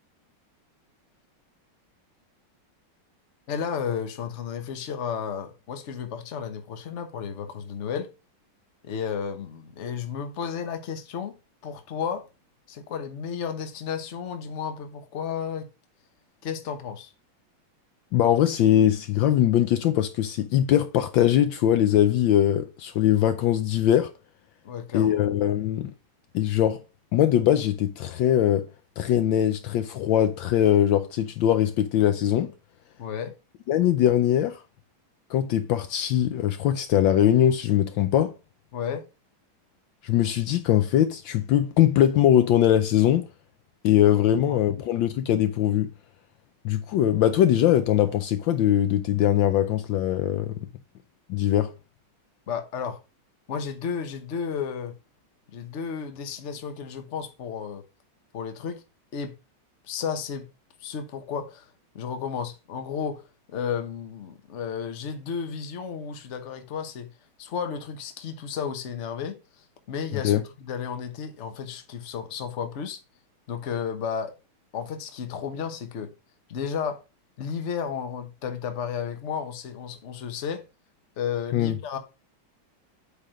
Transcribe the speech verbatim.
Et là, euh, je suis en train de réfléchir à où est-ce que je vais partir l'année prochaine là, pour les vacances de Noël. Et, euh, et je me posais la question, pour toi, c'est quoi les meilleures destinations? Dis-moi un peu pourquoi. Qu'est-ce que t'en penses? Bah en vrai c'est c'est grave une bonne question parce que c'est hyper partagé, tu vois, les avis euh, sur les vacances d'hiver. Ouais, Et, clairement. euh, et genre, moi de base j'étais très, euh, très neige, très froid, très euh, genre, tu sais, tu dois respecter la saison. Ouais. L'année dernière, quand t'es parti, euh, je crois que c'était à La Réunion si je me trompe pas, Ouais. je me suis dit qu'en fait tu peux complètement retourner la saison et euh, vraiment euh, prendre le truc à dépourvu. Du coup, euh, bah toi déjà, t'en as pensé quoi de, de tes dernières vacances là, euh, d'hiver? Bah alors, moi j'ai deux, j'ai deux, euh, j'ai deux destinations auxquelles je pense pour, euh, pour les trucs. Et ça, c'est ce pourquoi je recommence. En gros, euh, euh, j'ai deux visions où je suis d'accord avec toi. C'est soit le truc ski, tout ça, où c'est énervé. Mais il y a ce Ok. truc d'aller en été. Et en fait, je kiffe cent cent fois plus. Donc, euh, bah, en fait, ce qui est trop bien, c'est que déjà, l'hiver, on, t'habites à Paris avec moi, on sait, on, on se sait. Euh, Hmm. l'hiver.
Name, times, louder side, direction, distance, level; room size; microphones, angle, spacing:
voice 1, 3.5-8.1 8.8-11.4 11.6-12.3 12.7-15.7 16.4-17.1 24.6-25.2 33.0-33.3 38.7-39.0 44.4-44.6 52.5-53.0 53.5-55.0 55.5-57.8 58.3-58.8 59.1-59.4 59.8-60.5 60.8-67.1 67.4-73.0 73.5-74.3 74.7-76.1 76.5-77.0 77.4-80.6 81.2-82.0, left 7 dB, 45° left, 1.1 m, -33 dB
voice 2, 18.1-24.1 24.9-25.9 26.3-26.8 27.1-28.7 29.0-32.5 33.7-34.6 35.3-38.3 40.0-43.3 43.8-45.9 46.6-50.6 51.3-51.7 70.2-70.4 81.5-81.8, left 11 dB, 75° left, 1.3 m, -21 dB
8.3 x 3.6 x 4.9 m
omnidirectional pair, 2.2 m